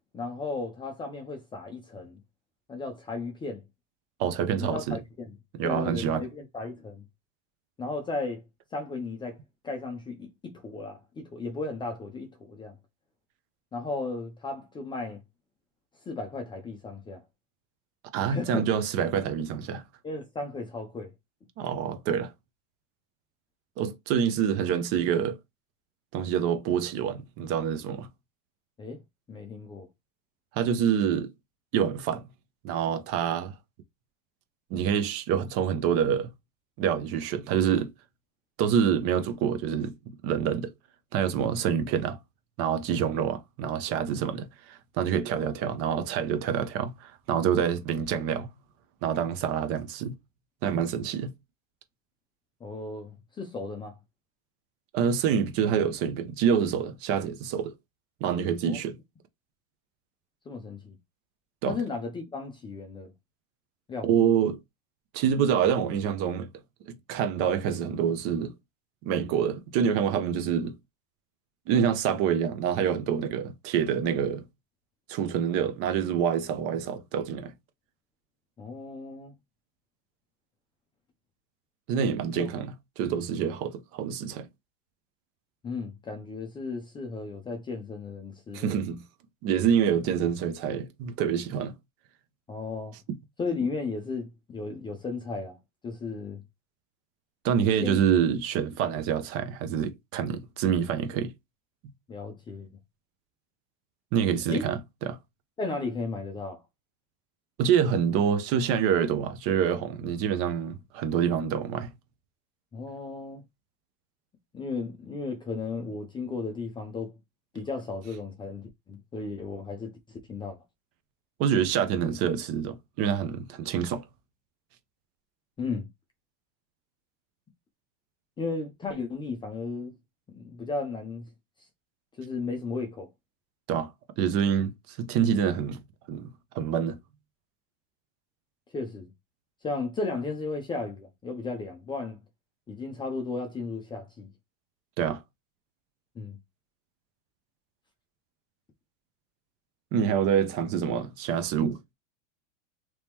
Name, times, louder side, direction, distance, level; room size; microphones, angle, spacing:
voice 1, 0.1-2.2 2.7-3.6 4.6-5.4 5.6-7.0 7.8-8.4 8.7-9.4 9.6-12.8 13.7-15.2 16.1-17.2 18.3-18.7 20.0-21.1 28.8-29.0 29.3-29.9 52.6-54.0 58.6-58.8 60.5-61.0 61.7-63.1 63.9-64.1 78.6-79.3 82.4-82.5 85.6-88.8 92.5-93.0 93.4-95.6 95.8-96.4 97.8-98.0 102.1-102.7 104.5-104.7 105.6-106.6 112.7-113.4 114.5-117.1 117.5-120.6 125.6-125.9 128.4-129.9 130.3-131.3 132.2-133.1 138.7-139.1 139.6-142.2 142.7-144.3 146.2-146.4, left 3 dB, 10° left, 0.5 m, -35 dB
voice 2, 4.2-5.0 5.5-6.2 18.1-19.8 21.6-22.3 23.8-25.4 26.1-28.1 30.5-31.3 31.7-32.2 32.6-33.5 34.7-36.3 36.8-37.9 38.6-39.9 40.2-40.7 41.1-42.2 42.6-48.5 49.0-50.2 50.6-51.3 54.9-57.7 58.2-59.0 61.6-61.8 64.0-64.6 65.1-66.5 66.9-68.5 69.0-70.7 71.7-74.4 75.1-77.5 81.9-84.5 88.5-89.0 89.4-91.7 97.4-101.3 104.1-105.2 107.6-111.9 121.4-124.0 133.7-133.9 134.2-135.8 136.1-137.0 145.0-145.2 149.9-151.8, right 8 dB, 35° right, 0.6 m, -26 dB
2.9 x 2.9 x 3.5 m
supercardioid pair, 140°, 39 cm